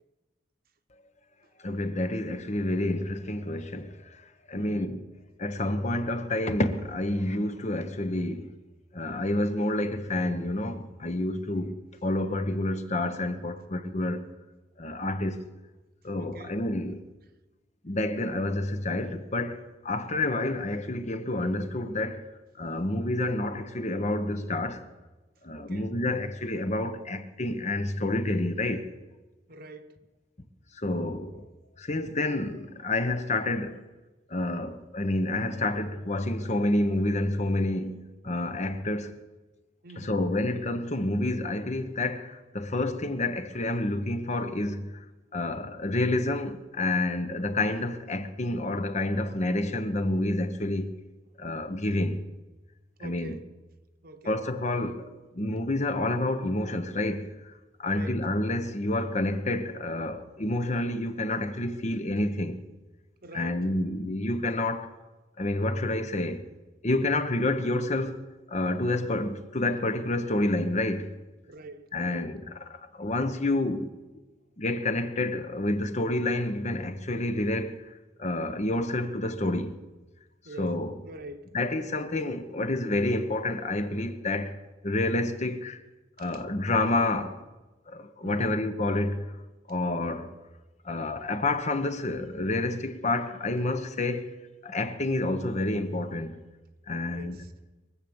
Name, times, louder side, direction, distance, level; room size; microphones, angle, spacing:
voice 1, 1.6-4.2 4.5-5.0 5.4-8.5 8.9-14.3 14.8-15.4 16.0-17.0 17.8-22.2 22.6-24.8 25.4-28.9 30.7-31.4 31.8-33.8 34.3-39.2 40.0-45.0 45.3-50.9 51.4-52.2 53.0-53.4 54.2-55.1 55.3-57.5 57.8-62.6 63.3-64.9 65.4-66.5 66.8-71.1 71.9-72.4 72.7-73.9 74.6-77.7 78.2-79.8 80.6-81.0 81.5-84.6 84.8-85.8 86.2-87.4 87.9-89.4 89.7-90.3 90.8-94.4 94.6-96.4 96.9-97.4, left 2 dB, 40° left, 1.0 m, -29 dB
voice 2, 4.6-4.9 16.2-16.6 25.5-25.9 29.5-30.0 39.8-40.2 53.0-53.5 54.0-54.4 57.8-58.2 63.2-63.6 71.5-72.3 77.3-77.4 80.4-80.8 81.1-81.5 81.8-81.9 86.2-86.4 88.2-88.6 97.1-97.5, right 2 dB, 50° right, 1.1 m, -45 dB
22.5 x 7.9 x 7.1 m
head